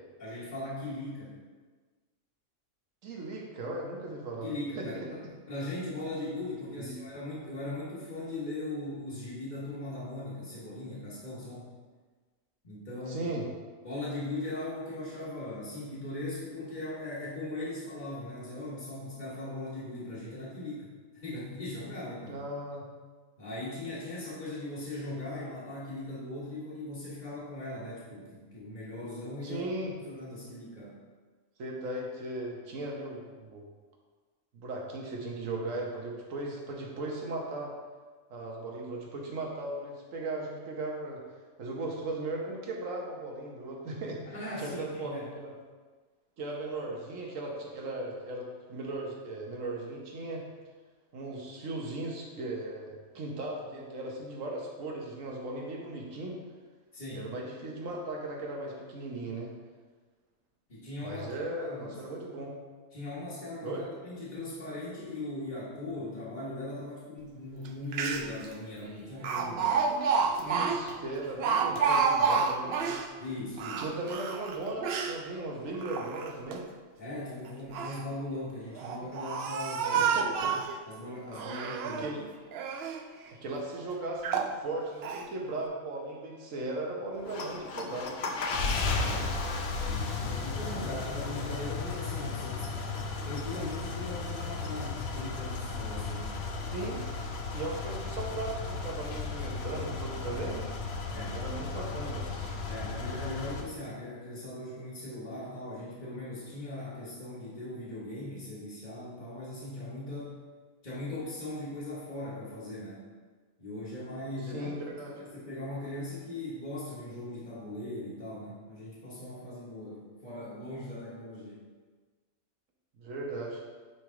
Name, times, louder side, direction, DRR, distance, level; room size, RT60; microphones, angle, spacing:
voice 1, 0.2-1.4 4.4-5.2 5.5-11.7 12.6-13.3 13.8-22.4 23.4-29.7 30.0-31.0 44.3-45.3 56.9-57.3 60.7-62.0 62.9-69.9 73.2-73.8 77.0-80.1 80.4-80.6 80.9-82.2 88.5-89.5 89.8-92.8 93.2-96.4 101.1-101.4 102.7-110.4 110.8-113.1 113.6-114.7 115.0-121.6, left 1 dB, 35° left, -10 dB, 1.4 m, -39 dB
voice 2, 3.0-4.5 4.8-5.1 6.6-7.0 13.1-13.5 22.3-22.9 29.4-29.9 31.6-33.6 34.5-37.7 38.3-41.2 41.6-44.2 44.6-45.5 46.4-50.4 51.1-56.4 57.1-59.5 61.0-62.5 63.6-63.8 70.4-73.0 73.8-76.6 79.9-80.5 82.0-82.2 83.4-88.1 90.7-90.9 96.7-97.0 97.5-100.7 101.3-102.5 114.5-115.1 123.0-123.6, right 2 dB, 90° right, -1 dB, 1.4 m, -37 dB
Speech, 67.7-67.8 67.9-68.5 69.2-73.1 73.5-75.2 75.7-76.6 77.5-78.1 78.8-80.8 81.3-82.1 82.5-83.0 83.6-83.7 84.2-84.6 85.0-85.3, right 5 dB, 65° right, 0.7 m, -29 dB
sound 1, 87.2-103.6, left 4 dB, 60° left, 0.9 m, -34 dB
9.4 x 3.3 x 3.6 m, 1.4 s
omnidirectional pair, 1.3 m